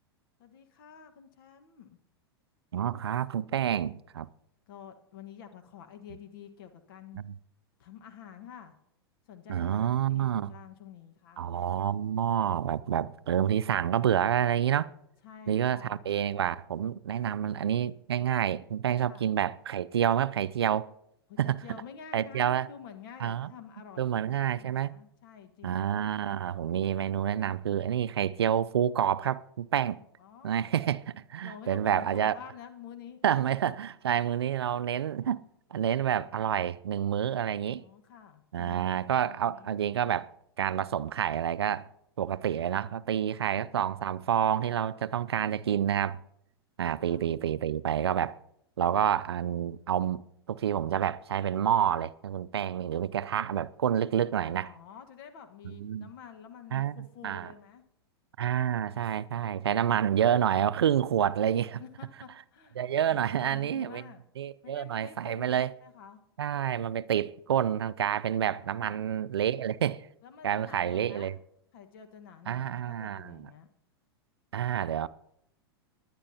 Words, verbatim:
สวัสดีค่ะคุณแชมป์อ๋อครับคุณแป้งครับก็วันนี้อยากมาขอไอเดียดีๆเกี่ยวกับการทำอาหารค่ะสนใจอ๋ทำอาหารเอองบ้างช่วงนี้ค่ะอ๋อแบบแบบเออบางทีสั่งก็เบื่ออะไรอย่างนี้เนาะใช่นี่ก็ค่ะทำเองดีกว่าผมแนะนำมันอันนี้ง่ายๆคุณแป้งชอบกินค่ะแบบไข่เจียวไหมครับไข่เจียว โอ้ยไข่เจียวไม่ ง่ายนะไข่เจียวนะดูเหมือนง่ายอ๋อแต่ถ้าทำอร่อยนี่ดูเหมือนง่ายใช่ไหมนะใช่จริอ่างค่ะผมมีเมนูแนะนำคืออันนี้ไข่เจียวฟูกรอบครับคุณแป้ง อ๋อ เราไม่เป็นแบบอาจจะ ต้องทำอะไรสูงมากนะมื้อนี้ ไม่ใช่มื้อนี้เราเน้นเน้นแบบอร่อยหนึ่งมื้ออะไรอย่างนี้ อ๋อค่ะอ่าก็เอาเอาจริงก็แบบการผสมไข่อะไรก็ปกติเลยเนาะก็ตีไข่ก็สองสามฟองที่เราจะต้องการจะกินนะครับอ่าตีตีตีตีไปก็แบบเราก็อันเอาทุกทีผมจะแบบใช้เป็นหม้อเลยถ้าคุณแป้งนี่หรือเป็นกระทะแบบก้นลึกๆหน่อยนะอ๋อจะได้แบบมีอืมน้ำมันแล้วมันอ่าฟูอ่า ๆเลยไหม อ่าใช่ใช่ใช้น้ำมันเยอะหน่อยเอาครึ่งขวดอะไรเงี้ยครับ จะเยอะหน่อยอันนี้ไม่อ่านี่เยอะหน่อยไม่งั้นมันจะใส่ไปเลยติดใช่ไหมคะใช่มันไปติดก้นทางกลายเป็นแบบน้ำมันเละเลย แล้ว มักลายเป็นไข่นจะเหนียวไหมเละเลยไข่เจียวจะหนาหอ่นาไหมถ้าเกิดเป็นอาย่างเงี้ยอ่าเดี๋ยว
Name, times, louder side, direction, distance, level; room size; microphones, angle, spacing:
voice 1, 0.4-2.0 4.7-7.2 7.8-8.8 9.3-11.5 15.2-16.0 19.1-19.3 21.3-25.8 30.2-30.7 31.4-33.2 37.6-38.9 39.4-39.8 43.4-43.7 47.0-47.2 54.6-57.8 61.8-62.8 63.1-64.2 64.6-66.2 68.6-69.0 70.2-71.3 71.7-73.7, left 7 dB, 60° left, 1.3 m, -49 dB
voice 2, 2.7-4.3 7.1-7.3 9.5-10.5 11.4-14.9 15.5-20.9 21.4-21.6 22.1-22.7 23.2-23.5 24.0-25.0 25.6-30.0 30.4-32.3 33.2-35.4 35.7-37.8 38.5-40.3 40.6-41.9 42.2-46.2 46.8-48.4 48.8-50.2 50.5-54.7 55.6-56.1 56.7-57.5 58.4-61.8 62.8-64.0 64.4-65.7 66.4-70.1 70.4-71.4 72.5-73.4 74.5-75.1, right 9 dB, 80° right, 0.4 m, -28 dB
19.5 x 10.5 x 2.8 m
hypercardioid pair, 100°, 13 cm